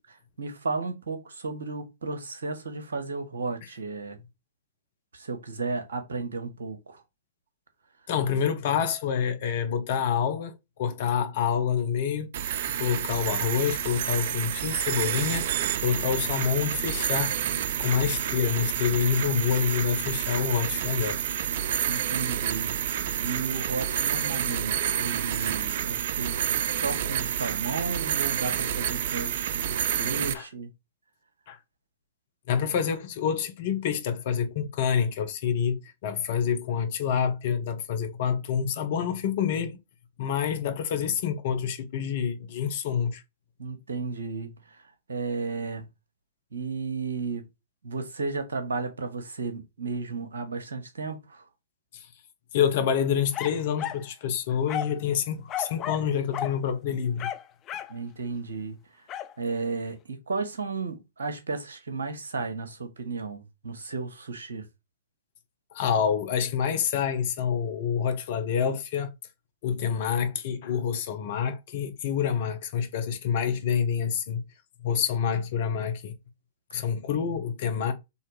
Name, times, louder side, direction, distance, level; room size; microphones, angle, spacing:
voice 1, 0.1-4.2 5.1-7.0 21.8-22.7 23.2-30.7 43.6-45.8 46.5-47.4 47.8-51.4 57.9-58.8 59.4-64.6 76.7-76.8, right 4 dB, 70° right, 1.5 m, -34 dB
voice 2, 8.1-10.5 10.8-12.3 12.8-15.4 15.8-17.4 17.8-21.2 30.3-30.4 31.5-31.6 32.5-39.8 40.2-43.2 51.9-52.1 52.5-57.3 65.7-69.1 69.6-74.4 74.8-76.1 76.7-77.9, left 7 dB, 50° left, 1.7 m, -27 dB
sound 1, 12.3-30.3, right 10 dB, 55° right, 0.5 m, -29 dB
sound 2, 53.3-54.1 54.7-55.0 55.5-56.1 56.3-56.6 57.2-58.0 59.1-59.3, left 10 dB, 30° left, 0.8 m, -33 dB
5.6 x 3.5 x 4.8 m
figure-of-eight pair, 110°, 0 cm